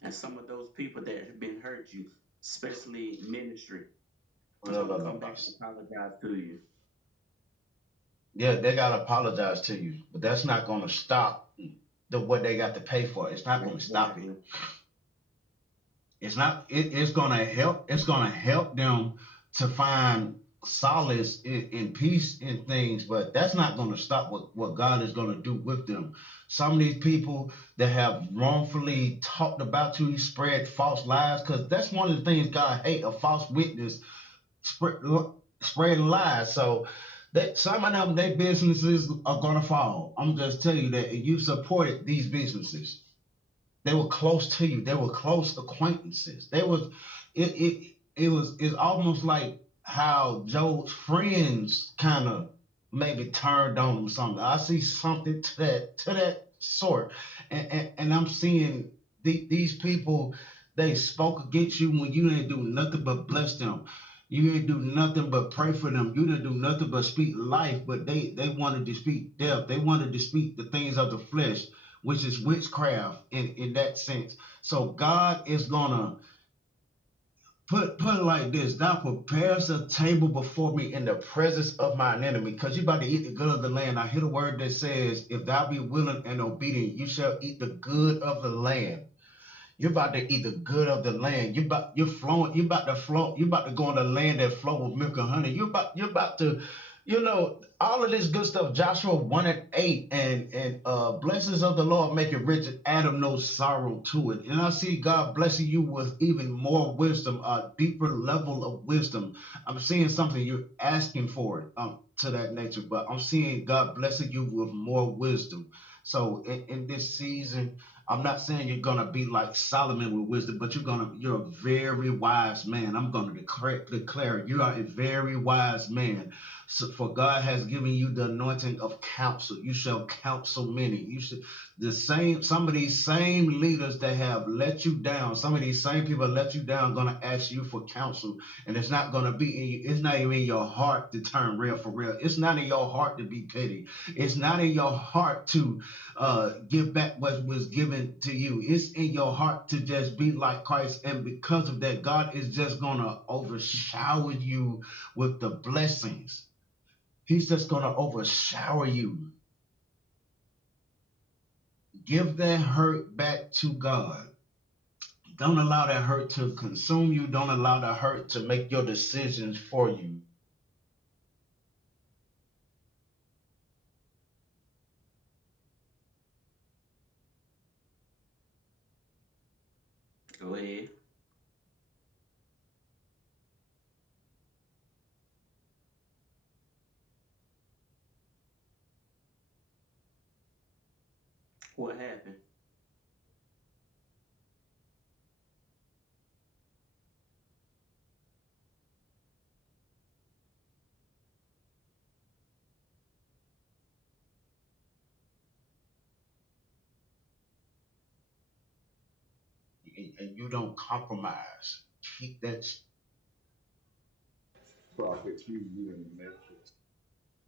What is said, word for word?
and some of those people that have been hurt you, especially ministry, will come back and apologize to you. Yeah, they gotta apologize to you, but that's not gonna stop the what they got to pay for. It's not gonna stop it. It's not. It, it's gonna help. It's gonna help them to find solace in, in peace in things, but that's not gonna stop what what God is gonna do with them. Some of these people that have wrongfully talked about you, spread false lies, because that's one of the things God hates, a false witness, spread, spreading lies. So that some of them, their businesses are gonna fall. I'm just telling you that you supported these businesses. They were close to you. They were close acquaintances. They was it it it was it's almost like how Joe's friends kind of maybe turned on him or something. I see something to that to that sort, and and, and I'm seeing the, these people. They spoke against you when you didn't do nothing but bless them. You didn't do nothing but pray for them. You didn't do nothing but speak life, but they, they wanted to speak death. They wanted to speak the things of the flesh, which is witchcraft in, in that sense. So God is going to put, put it like this. Thou prepares a table before me in the presence of mine enemy, because you're about to eat the good of the land. I hear the word that says, if thou be willing and obedient, you shall eat the good of the land. You're about to eat the good of the land. You about you're flowing. You're about to flow. You're about to go on the land that flow with milk and honey. You're about you're about to, you know, all of this good stuff. Joshua one and eight, and and uh, blessings of the Lord make it rich, and add no sorrow to it. And I see God blessing you with even more wisdom, a deeper level of wisdom. I'm seeing something you're asking for it um, to that nature, but I'm seeing God blessing you with more wisdom. So in, in this season, I'm not saying you're gonna be like Solomon with wisdom, but you're gonna you're a very wise man. I'm gonna declare declare you are a very wise man. So for God has given you the anointing of counsel. You shall counsel many. You should the same some of these same leaders that have let you down, some of these same people let you down, gonna ask you for counsel. And it's not gonna be in you, it's not even in your heart to turn real for real. It's not in your heart to be petty. It's not in your heart to uh give back what was given to you. It's in your heart to just be like Christ, and because of that, God is just gonna overshower you with the blessings. He's just gonna overshower you. Give that hurt back to God. Don't allow that hurt to consume you. Don't allow that hurt to make your decisions for you. Go ahead. What happened? And you don't compromise. Keep that. Prophet, you in the matrix.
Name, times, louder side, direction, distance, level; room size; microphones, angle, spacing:
voice 1, 0.0-2.0 2.4-3.8 4.6-6.6 13.6-14.3 180.4-180.9 191.8-192.3, right 1 dB, 85° right, 2.7 m, -39 dB
voice 2, 4.6-5.5 8.3-11.3 11.6-11.7 12.1-14.1 14.5-14.7 16.2-20.3 20.6-34.3 34.6-35.2 35.6-43.0 43.8-47.7 48.2-49.5 49.8-52.4 52.9-56.3 56.6-58.8 59.2-70.5 70.7-76.1 77.7-89.0 89.4-97.5 97.8-111.9 112.2-156.4 157.3-159.3 162.1-164.3 165.3-170.2 209.9-211.8 212.0-212.7, equal, 10° right, 1.5 m, -28 dB
voice 3, 214.5-216.7, right 1 dB, 60° right, 1.9 m, -40 dB
12.0 x 5.6 x 2.9 m
head